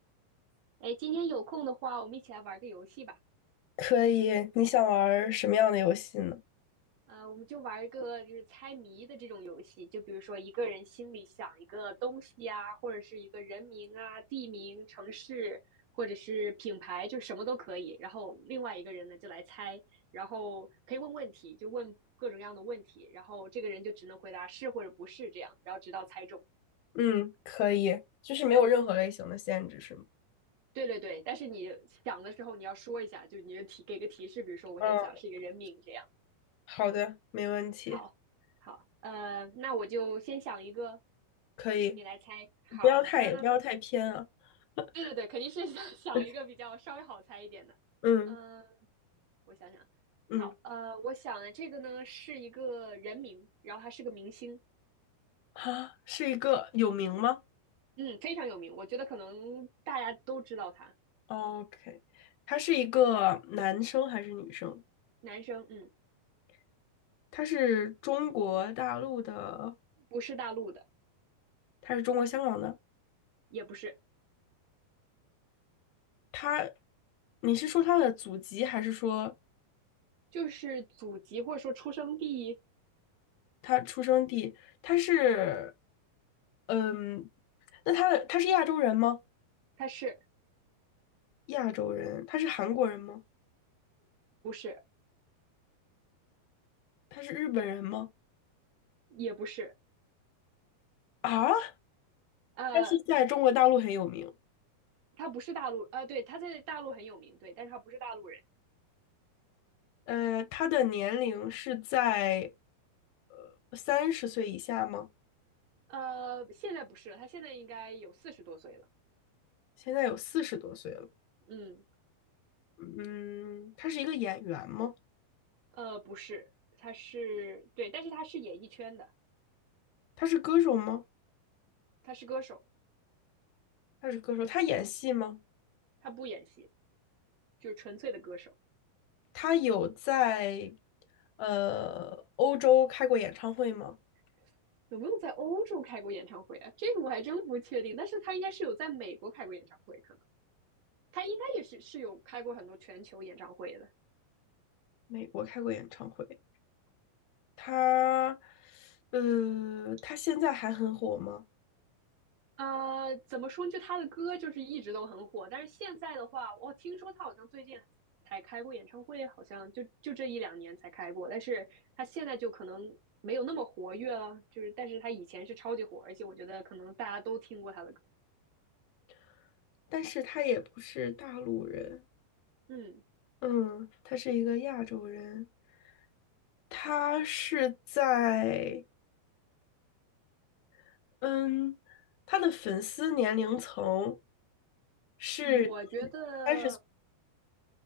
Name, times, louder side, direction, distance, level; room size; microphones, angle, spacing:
voice 1, 0.8-3.1 7.1-15.6 15.9-19.8 20.1-26.4 30.8-36.0 37.9-38.1 38.6-41.0 42.0-43.4 44.9-47.7 48.3-48.6 49.5-49.8 50.4-54.6 58.0-60.9 65.2-65.9 70.1-70.8 73.5-73.9 80.3-82.6 89.8-90.2 94.4-94.8 99.1-99.7 102.6-103.0 105.2-108.4 115.9-118.8 121.5-121.8 125.7-126.4 126.8-129.1 132.0-132.6 136.0-136.7 137.6-138.5 144.9-150.2 151.1-153.9 162.6-167.8 168.3-173.0 173.2-178.0 182.7-183.0 195.4-196.8, right 4 dB, 65° right, 1.8 m, -39 dB
voice 2, 3.8-6.4 27.0-30.0 34.8-35.1 36.7-38.0 41.6-42.0 42.7-44.3 44.8-44.9 46.1-46.3 48.0-48.4 50.3-50.5 55.6-57.4 61.3-62.0 62.5-64.8 67.3-69.7 71.8-72.8 76.3-76.7 77.4-79.3 83.6-84.5 84.8-85.7 86.7-87.3 87.9-89.2 91.5-93.2 97.1-98.1 101.2-101.7 102.7-104.3 110.1-112.5 113.3-115.1 119.9-121.1 122.8-124.9 130.2-131.0 134.0-135.4 139.4-140.8 141.4-144.0 155.1-156.3 157.6-158.4 159.1-161.4 179.9-182.0 183.4-185.5 186.7-188.8 191.2-191.8 192.3-194.2 195.2-195.7 196.5-196.8, left 11 dB, 80° left, 2.5 m, -29 dB
5.8 x 2.0 x 3.8 m
omnidirectional pair, 4.4 m